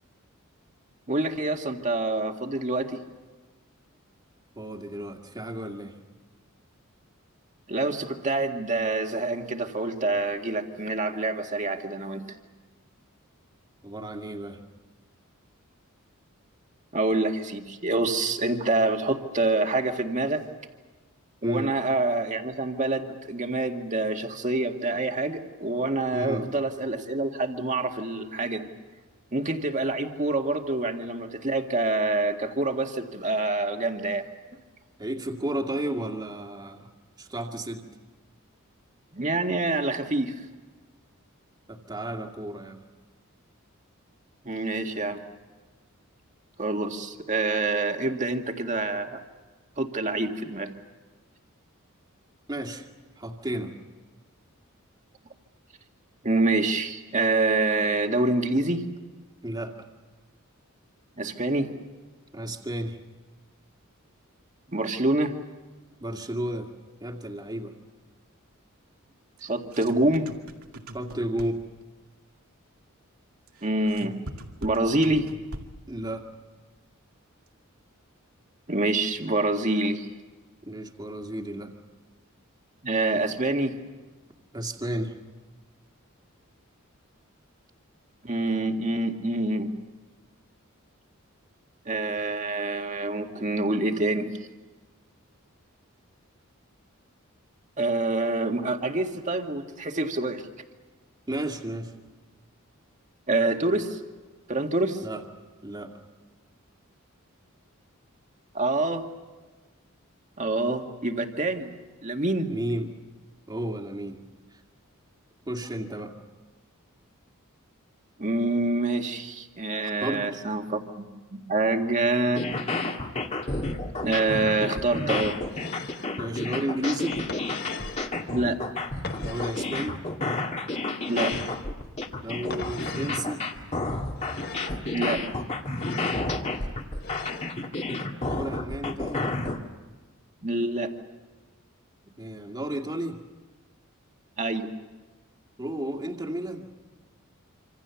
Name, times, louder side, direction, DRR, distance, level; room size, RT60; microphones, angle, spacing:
voice 1, 1.1-3.0 7.7-12.2 16.9-20.4 21.4-28.7 29.3-34.2 39.1-40.3 44.5-45.2 46.6-49.2 49.8-50.7 56.2-58.8 61.2-61.7 64.7-65.3 69.4-70.3 73.6-74.2 74.6-75.3 78.7-80.1 82.8-83.8 88.2-89.7 91.9-94.3 97.8-100.5 103.3-104.0 104.5-105.0 108.5-109.0 110.4-111.7 112.0-112.5 118.2-121.1 121.3-122.5 124.0-125.4 128.3-128.6 131.1-131.4 134.9-135.2 140.4-140.9 144.4-144.7, right 2 dB, 35° right, 4 dB, 1.9 m, -26 dB
voice 2, 4.5-6.0 13.8-14.6 21.4-21.7 26.1-26.5 35.0-36.9 37.2-37.9 41.7-42.8 52.5-52.9 53.2-53.7 59.4-59.9 62.3-63.0 66.0-66.7 67.0-67.7 70.9-71.6 75.9-76.3 80.6-81.7 84.5-85.2 101.3-101.9 105.0-105.2 105.6-105.9 112.5-112.9 113.5-114.2 115.5-116.1 120.0-120.4 126.1-127.2 129.2-130.0 132.2-133.4 138.2-139.3 142.1-143.2 145.6-146.6, right 1 dB, 20° right, 3 dB, 2.2 m, -32 dB
sound 1, 69.4-71.8 73.5-75.9, right 1 dB, 85° right, 2.4 m, -42 dB
sound 2, 122.3-139.6, left 2 dB, 30° left, 2.2 m, -31 dB
sound 3, 125.5-126.1 127.1-128.1 129.0-129.8 131.0-131.7 132.5-133.2 134.1-134.8 135.7-136.3 137.0-137.5, left 4 dB, 50° left, 1.3 m, -39 dB
26.5 x 26.5 x 7.1 m, 1.3 s
head